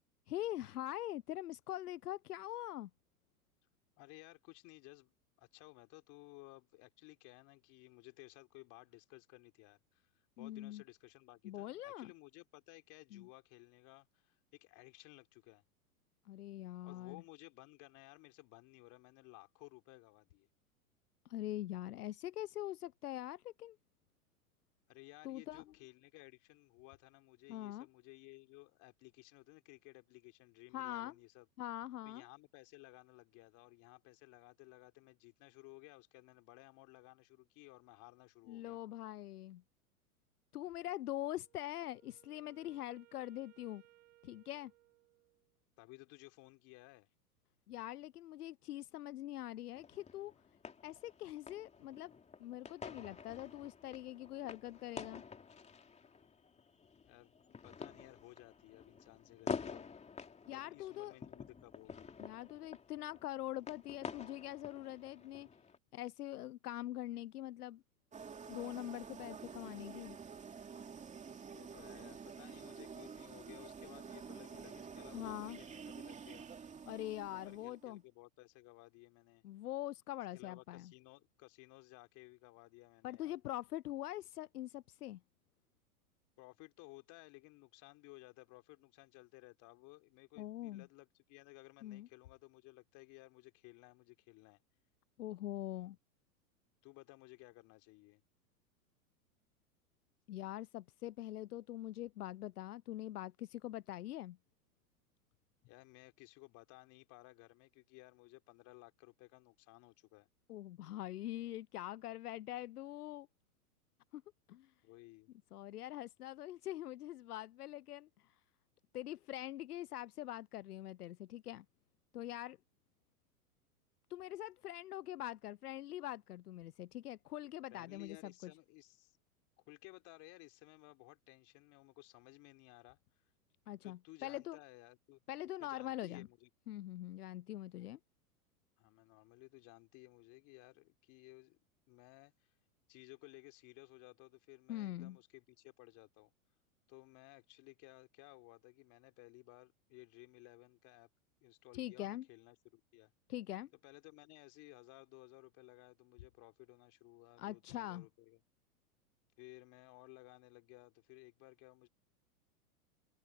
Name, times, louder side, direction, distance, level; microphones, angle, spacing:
voice 1, 0.3-2.9 10.4-10.8 11.4-12.1 13.1-13.3 16.3-17.2 21.3-23.8 25.2-25.6 27.5-27.9 30.7-31.2 31.6-32.3 38.5-39.6 40.5-43.8 44.2-44.7 47.7-50.3 50.8-52.1 52.4-55.2 60.5-61.2 62.2-65.5 65.9-67.8 68.5-70.2 75.1-75.6 76.9-78.0 79.4-80.9 83.0-85.2 90.4-90.9 91.8-92.1 95.2-96.0 100.3-104.4 110.5-113.3 114.1-114.2 114.5-114.7 115.5-118.4 118.9-121.7 122.1-122.6 124.1-128.5 133.7-134.6 135.3-136.3 136.7-138.0 144.7-145.2 151.7-152.2 153.3-153.7 157.4-158.1, left 14 dB, 80° left, 0.6 m, -44 dB
voice 2, 4.0-5.1 5.4-15.6 16.8-20.5 24.9-31.5 32.0-38.8 45.8-47.1 57.0-59.9 60.5-62.1 71.5-76.5 77.3-79.4 80.3-83.3 86.4-94.6 96.8-98.2 105.6-110.3 114.8-115.3 127.7-129.2 129.7-133.0 133.8-135.2 135.6-136.5 138.8-141.6 141.9-142.5 142.9-146.3 146.9-151.1 151.4-153.1 153.8-158.4 159.4-161.9, left 23 dB, 40° left, 3.2 m, -58 dB
Wind instrument woodwind instrument, 41.2-45.6, right 19 dB, 60° right, 4.4 m, -68 dB
sound 1, 49.7-65.8, left 5 dB, 15° left, 2.7 m, -49 dB
sound 2, 68.1-77.9, right 6 dB, 15° right, 2.6 m, -50 dB
hypercardioid pair, 110°, 45 cm